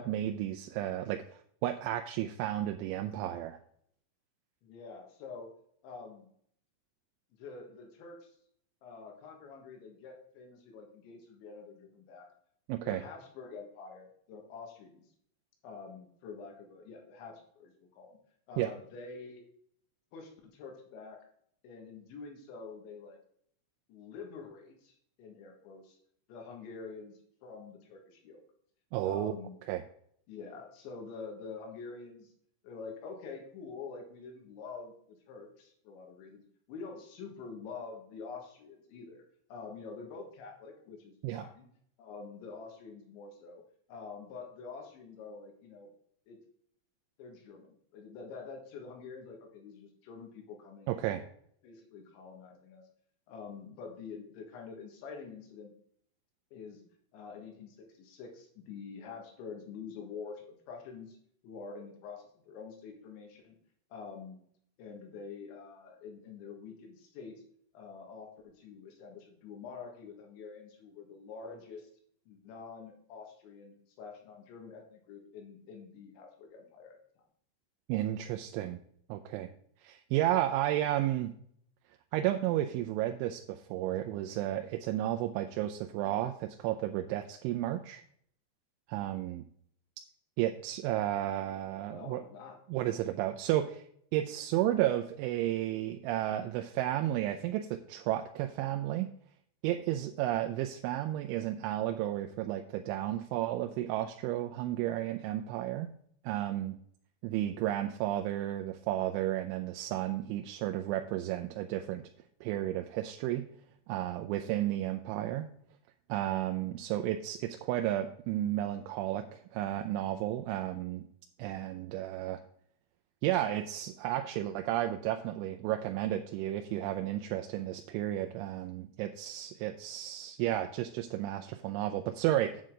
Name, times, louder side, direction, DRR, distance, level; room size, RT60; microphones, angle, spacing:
voice 1, 0.0-3.6 12.7-13.0 18.6-18.7 28.9-29.3 29.7-29.8 41.2-41.5 50.9-51.2 77.9-78.8 79.1-79.5 79.8-81.3 82.1-88.0 88.9-89.4 90.4-92.2 92.7-93.8 94.1-99.1 99.6-105.9 106.2-106.8 107.2-112.1 112.4-113.4 113.9-115.5 116.1-121.0 121.4-122.4 123.2-132.6, right 13 dB, 85° right, 5 dB, 3.0 m, -32 dB
voice 2, 4.6-5.5 5.8-6.3 7.3-8.4 8.8-12.3 12.8-15.1 15.6-18.2 18.5-19.5 20.1-21.2 21.6-23.2 23.9-26.0 26.3-28.4 29.0-29.6 30.3-32.3 32.6-39.3 39.5-41.7 42.0-43.6 43.9-45.9 46.3-46.4 47.2-51.2 51.6-52.9 53.3-55.7 56.5-56.9 57.1-61.2 61.4-63.6 63.9-64.4 64.8-67.4 67.7-71.9 72.3-77.3 91.8-92.6, left 5 dB, 80° left, 2 dB, 3.9 m, -47 dB
9.4 x 7.7 x 3.7 m, 0.65 s
omnidirectional pair, 5.4 m